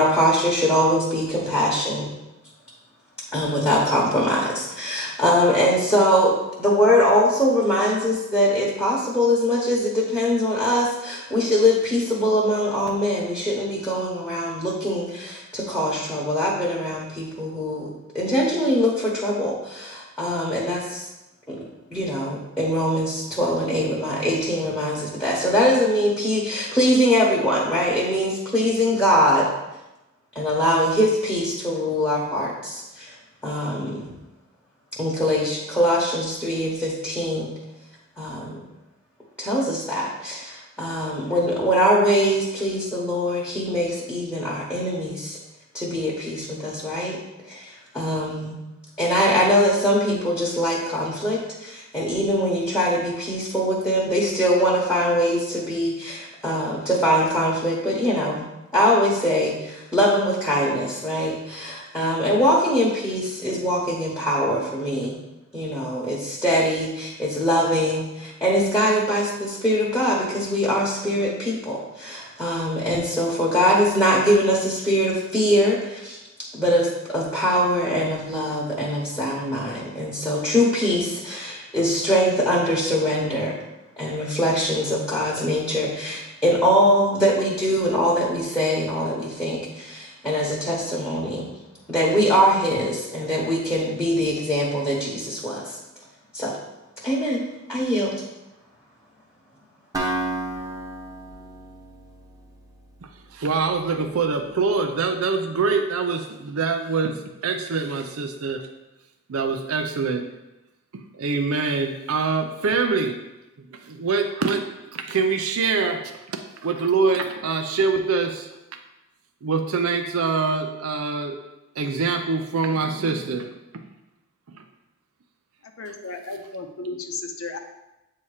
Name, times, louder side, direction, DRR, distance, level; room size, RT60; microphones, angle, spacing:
voice 1, 0.0-2.1 3.3-21.1 21.5-29.5 30.3-33.1 33.4-34.1 35.0-37.5 38.2-38.6 39.4-45.4 45.7-47.2 47.5-48.6 49.0-58.5 58.7-65.2 65.5-83.6 84.0-91.5 91.9-95.8 96.3-96.5 97.0-97.4 97.7-98.1, equal, 10° left, -6 dB, 1.1 m, -22 dB
Acoustic guitar, 99.9-103.8, right 2 dB, 15° right, 0.9 m, -32 dB
voice 2, 103.3-107.2 107.4-108.6 109.3-110.3 110.9-113.2 113.8-114.7 114.9-116.4 116.6-118.5 119.4-121.4 121.8-123.5, right 4 dB, 75° right, 5 dB, 0.5 m, -24 dB
voice 3, 125.8-127.6, left 3 dB, 65° left, 5 dB, 0.7 m, -33 dB
8.2 x 2.8 x 4.8 m, 0.98 s
head